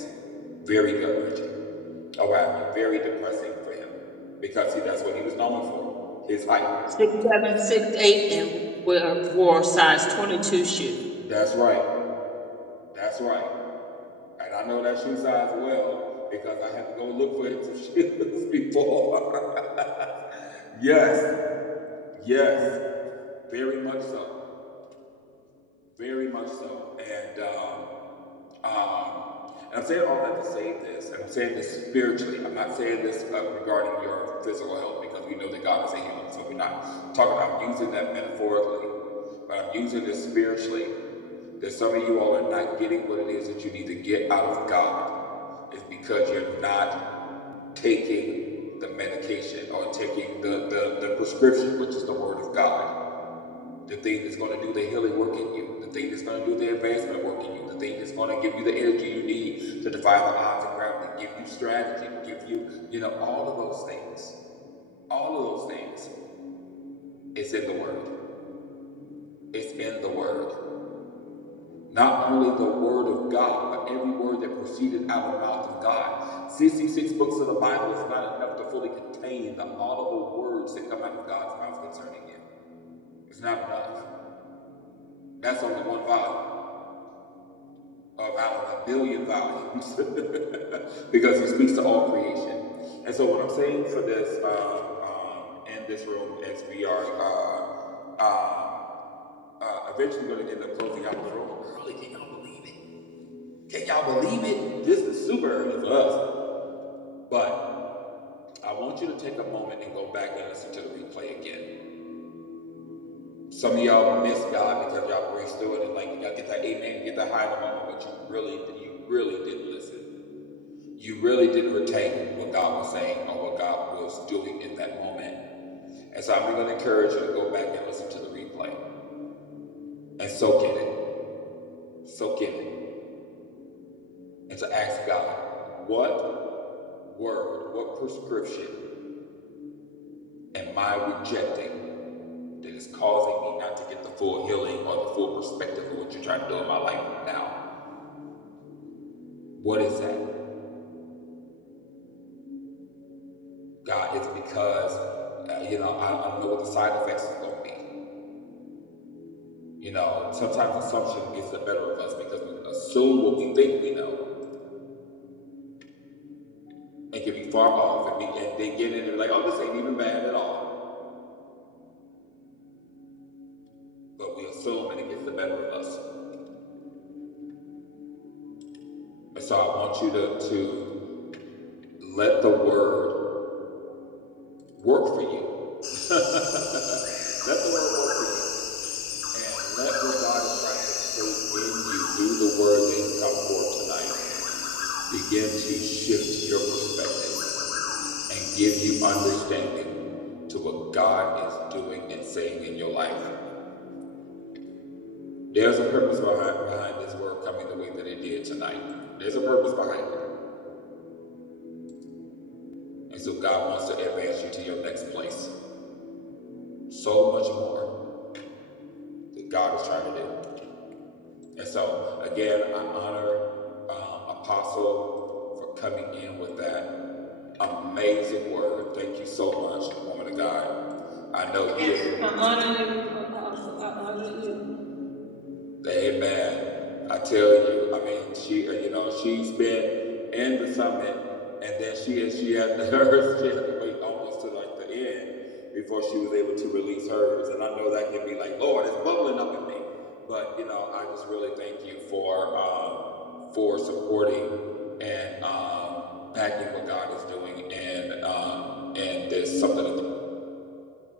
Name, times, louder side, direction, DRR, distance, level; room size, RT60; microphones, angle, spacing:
voice 1, 0.7-1.1 2.2-2.5 2.8-3.3 4.5-5.0 5.4-5.8 6.3-6.6 11.3-11.8 13.0-13.4 14.4-15.9 16.4-16.7 17.0-17.5 18.0-18.1 18.5-19.2 20.8-21.1 22.3-22.5 23.5-24.2 26.0-26.4 27.1-27.7 28.6-29.0 29.7-31.0 31.4-31.5 31.9-32.1 32.6-34.2 34.7-34.9 35.6-35.8 36.6-36.7 37.2-37.5 37.9-38.0 38.4-38.6 39.5-40.8 41.8-42.6 42.9-43.4 44.1-44.9 46.1-46.9 47.8-48.2 49.0-49.1 49.7-50.1 50.4-51.1 51.4-51.5 52.2-52.8 54.0-55.3 55.9-57.0 57.2-57.3 57.8-57.9 58.2-58.3 58.7-58.9 59.3-59.4 60.0-60.9 61.6-61.9 63.0-63.7 65.1-65.5 67.4-67.9 69.8-70.4 72.0-73.6 73.9-74.4 74.8-75.6 75.8-76.1 76.6-76.7 77.2-78.3 79.2-79.5 79.8-80.6 81.3-81.7 83.4-83.8 85.4-86.3 88.2-88.6 88.9-89.5 91.1-92.3 93.1-95.3 95.7-95.8 96.1-96.5 96.8-97.6 98.2-98.7 99.6-100.1 100.8-101.5 103.9-104.5 104.9-105.0 105.3-106.1 107.3-107.5 108.6-108.9 109.5-109.6 110.0-110.3 113.6-114.7 115.1-117.7 118.3-118.4 119.1-119.3 121.2-122.1 122.5-123.8 124.3-124.4 124.8-125.1 126.3-127.1 127.3-127.6 128.6-128.7 130.2-130.7 132.2-132.5 134.7-135.2 135.9-136.1 137.2-137.4 137.7-137.8 138.3-138.4 140.8-141.0 141.3-141.4 143.0-143.2 143.6-143.7 144.2-145.3 146.3-147.0 147.3-147.5 149.6-150.1 153.9-154.2 154.6-154.9 155.5-156.9 157.4-157.5 159.9-161.0 161.7-162.1 162.9-163.7 164.0-164.1 167.5-167.9 168.3-170.6 174.2-174.3 174.7-174.8 175.4-175.8 179.5-180.7 182.2-183.1 184.8-185.0 186.1-186.4 186.9-187.0 187.5-188.1 189.3-189.5 189.8-190.8 191.2-191.7 192.2-193.6 193.9-194.0 195.3-195.5 195.8-196.2 196.5-196.6 197.0-197.1 198.3-199.7 200.5-201.3 202.4-202.5 202.8-203.1 205.6-206.9 207.2-207.3 208.2-208.7 209.2-209.9 213.3-214.3 214.7-214.8 215.2-215.3 217.1-217.8 219.5-220.0 221.7-221.9 222.4-223.3 223.9-224.1 224.5-224.9 225.8-225.9 226.6-226.8 227.6-227.7 227.9-228.2 228.5-229.0 229.4-229.8 230.4-230.7 231.3-232.2 235.0-235.1 235.8-236.5 237.1-237.6 238.1-238.2 238.5-239.8 240.3-241.1 241.6-243.5 243.8-244.1 244.5-244.6 244.9-245.1 245.9-246.4 246.7-247.3 247.6-248.0 248.4-249.5 250.3-250.4 250.7-251.0 251.3-251.5 252.1-252.9 253.6-253.8 254.1-254.4 255.0-255.9 256.3-256.5 256.9-257.1 257.7-258.6 258.8-260.0, left 3 dB, 35° left, 1 dB, 2.9 m, -24 dB
voice 2, 7.0-11.0, equal, ahead, 3 dB, 3.5 m, -21 dB
sound 1, 185.8-199.4, left 10 dB, 90° left, 1.7 m, -31 dB
voice 3, 231.8-234.7, right 2 dB, 20° right, -1 dB, 4.4 m, -28 dB
20.0 x 19.5 x 7.1 m, 2.7 s
supercardioid pair, 70°, 31 cm